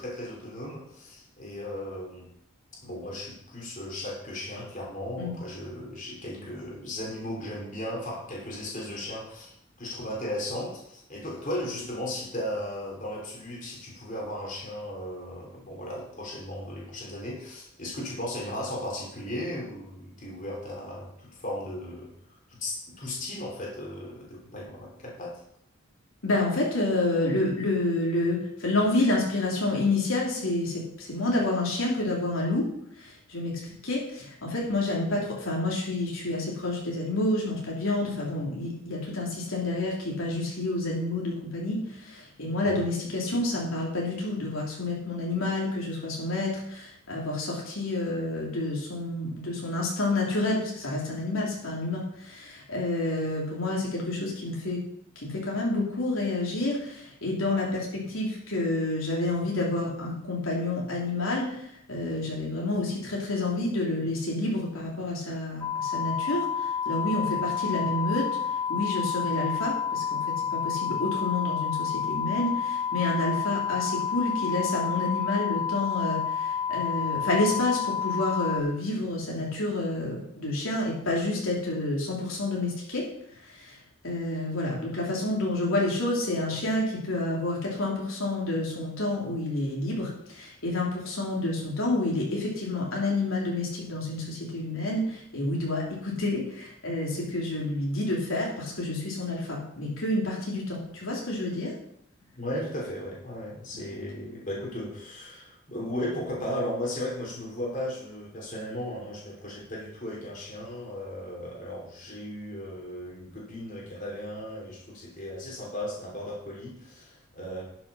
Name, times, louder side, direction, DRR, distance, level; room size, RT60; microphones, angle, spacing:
voice 1, 0.0-2.3 2.8-22.1 22.5-25.4 42.6-42.8 102.3-117.6, left 1 dB, 35° left, -3 dB, 3.6 m, -36 dB
voice 2, 26.2-32.7 32.9-54.8 55.1-83.8 84.0-101.7, left 2 dB, 70° left, -3 dB, 3.2 m, -29 dB
sound 1, 65.6-78.6, left 7 dB, 15° left, 0.7 m, -30 dB
12.0 x 7.0 x 5.5 m, 0.71 s
head